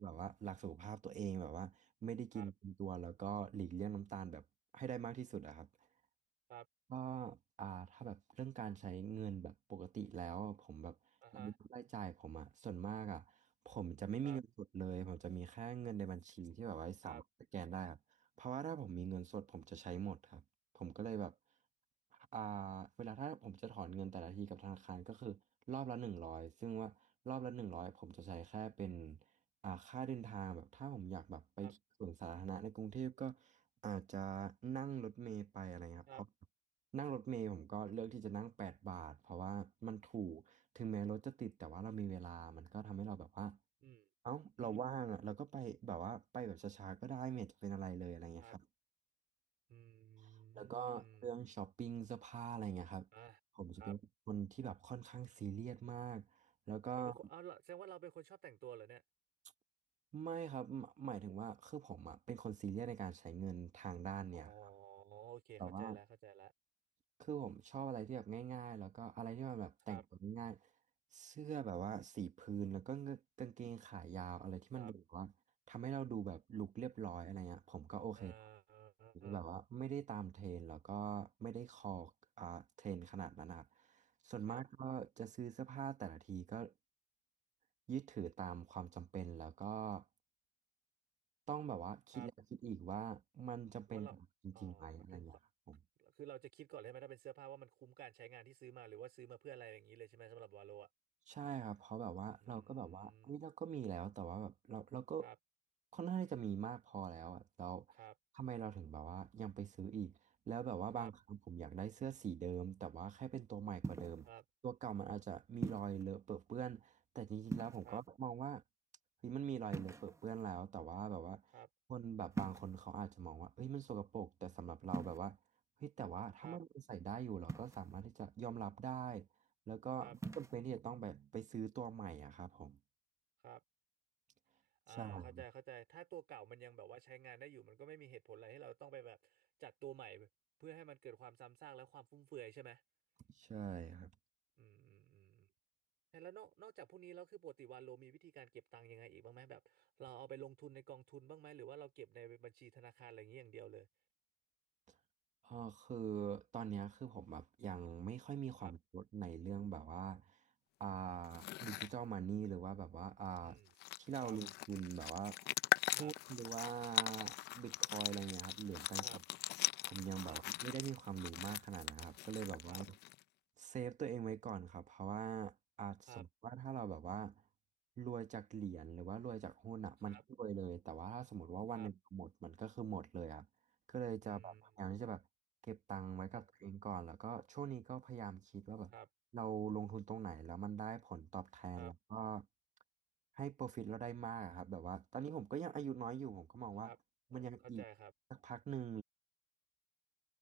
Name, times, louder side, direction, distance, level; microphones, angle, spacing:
voice 1, 0.0-4.4 4.7-5.7 6.9-11.0 11.3-13.3 13.6-14.4 14.7-17.2 17.5-18.0 18.4-20.4 20.7-21.3 22.3-25.4 25.7-27.0 27.2-29.2 29.6-33.6 33.8-36.3 36.9-43.6 44.2-48.6 50.5-53.1 53.5-54.0 54.3-56.3 56.7-57.2 60.1-64.7 65.6-66.0 67.2-70.6 71.1-75.3 75.7-78.3 79.1-82.1 82.4-86.7 87.9-90.0 91.5-92.3 92.6-94.1 94.4-95.4 95.7-95.8 101.3-105.3 105.9-107.8 108.3-110.1 110.5-114.3 114.6-118.6 119.2-121.4 121.9-125.4 125.8-129.3 129.7-132.8 134.9-135.4 143.3-144.1 155.4-160.3 160.8-163.6 164.0-165.4 165.9-169.2 169.8-173.0 173.6-177.3 178.0-183.5 183.9-185.2 185.7-188.9 189.3-192.5 193.4-196.9 197.3-197.8 198.4-199.0, right 8 dB, 45° right, 1.7 m, -44 dB
voice 2, 11.2-11.5 14.2-14.4 17.0-17.2 31.6-31.7 36.1-36.2 43.8-44.1 44.6-44.9 48.4-48.6 49.7-51.3 53.1-53.4 53.8-53.9 56.9-59.0 64.3-66.5 69.9-70.0 74.7-74.9 78.2-79.4 84.5-84.6 92.1-92.3 93.9-94.2 94.5-95.4 96.0-100.9 102.4-103.3 105.2-105.3 108.0-108.1 110.9-111.1 114.2-114.4 117.8-118.0 121.5-121.7 126.4-126.6 130.0-130.2 133.4-133.6 134.9-140.3 140.6-142.8 144.6-145.5 146.1-153.9 158.6-158.7 163.4-163.7 164.2-164.4 165.9-166.1 169.0-169.2 170.2-170.4 172.6-172.8 176.1-176.3 180.0-180.2 181.7-181.9 184.2-184.6 186.3-186.4 188.9-189.1 191.8-191.9 196.8-197.0 197.3-198.1, right 13 dB, 70° right, 5.0 m, -54 dB
sound 1, 113.8-114.3 115.6-116.0 117.4-118.1 119.7-120.4 122.3-122.9 124.9-125.2 127.5-128.0 130.1-130.5, right 3 dB, 15° right, 1.0 m, -44 dB
sound 2, 161.2-161.9 163.4-163.5 163.7-173.2, left 16 dB, 75° left, 0.7 m, -41 dB
cardioid pair, 110°, 17 cm